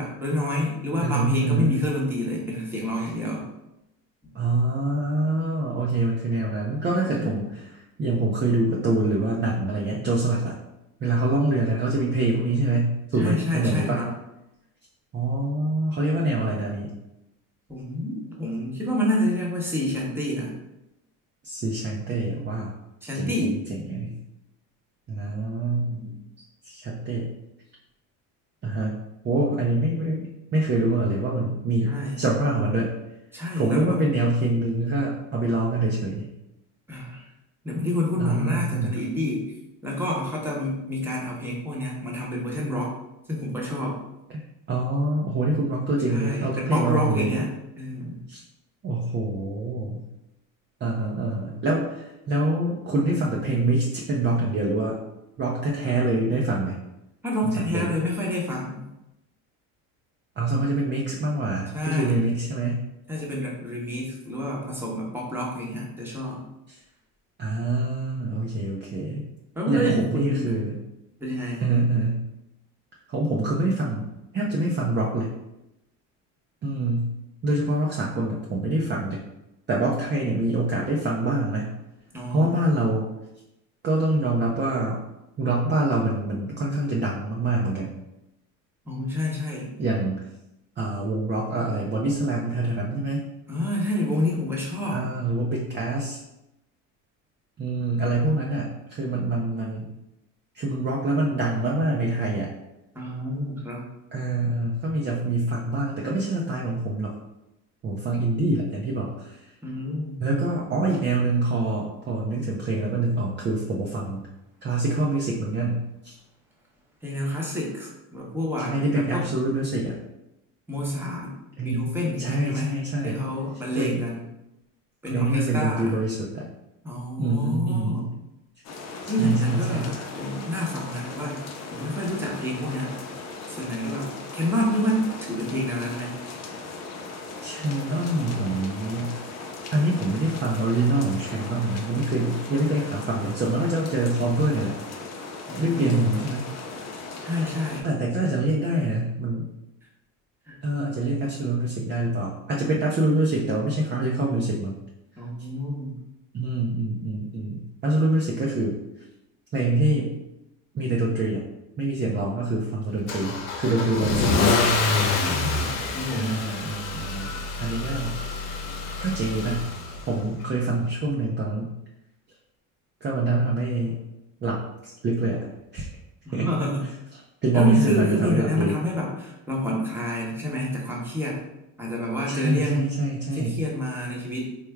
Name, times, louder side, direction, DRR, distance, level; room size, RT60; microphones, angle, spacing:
voice 1, 0.0-3.4 7.2-7.3 13.2-14.1 17.7-20.5 23.0-23.6 31.8-32.2 33.3-34.0 36.9-37.2 37.6-39.5 39.8-42.9 43.3-44.0 46.1-47.5 47.8-48.2 57.2-58.8 61.7-62.2 63.1-66.4 69.5-70.6 71.2-71.6 82.1-82.5 88.9-89.7 93.5-95.0 102.9-103.9 109.6-110.2 117.0-119.3 120.7-121.3 121.6-124.2 125.0-126.0 126.8-128.1 129.1-133.0 133.5-136.1 145.5-146.2 147.2-147.9 150.5-150.6 155.2-155.9 164.8-166.3 176.2-176.8 177.5-181.4 181.8-183.0 183.3-184.5, left 1 dB, 5° right, -3 dB, 1.0 m, -28 dB
voice 2, 1.0-1.8 4.3-10.5 11.0-14.1 15.1-16.9 21.4-22.7 23.1-24.2 25.1-27.3 28.6-29.0 29.2-32.9 33.6-36.3 38.2-39.0 44.3-44.4 44.7-47.4 48.3-48.4 48.8-50.1 50.8-55.0 55.4-56.8 57.4-58.0 60.4-62.8 66.7-66.8 67.4-69.2 69.7-70.8 71.6-72.2 73.1-75.3 76.6-77.1 77.4-79.2 79.7-81.7 82.3-83.1 83.8-85.0 85.4-87.9 89.8-90.2 90.8-93.3 94.9-96.2 97.6-99.9 100.5-102.5 104.1-107.1 107.8-109.4 110.2-114.3 114.6-116.1 118.6-120.0 121.6-123.2 123.7-124.0 125.1-126.5 127.2-128.1 129.0-129.9 137.4-139.2 139.7-144.7 145.5-146.5 147.8-149.5 150.6-154.8 155.4-155.5 156.3-158.8 159.5-160.2 160.7-161.4 161.8-164.3 166.1-168.2 169.0-169.7 170.1-171.7 173.0-174.0 174.4-175.4 175.7-175.9 176.3-176.5 177.4-178.8 182.3-183.6, right 2 dB, 30° right, -2 dB, 0.5 m, -25 dB
sound 1, 128.6-147.8, left 3 dB, 45° left, 0.6 m, -38 dB
Car / Engine starting / Accelerating revving vroom, 163.1-170.2, left 3 dB, 90° left, 0.6 m, -26 dB
3.3 x 2.2 x 3.4 m, 0.90 s
supercardioid pair, 95°, 38 cm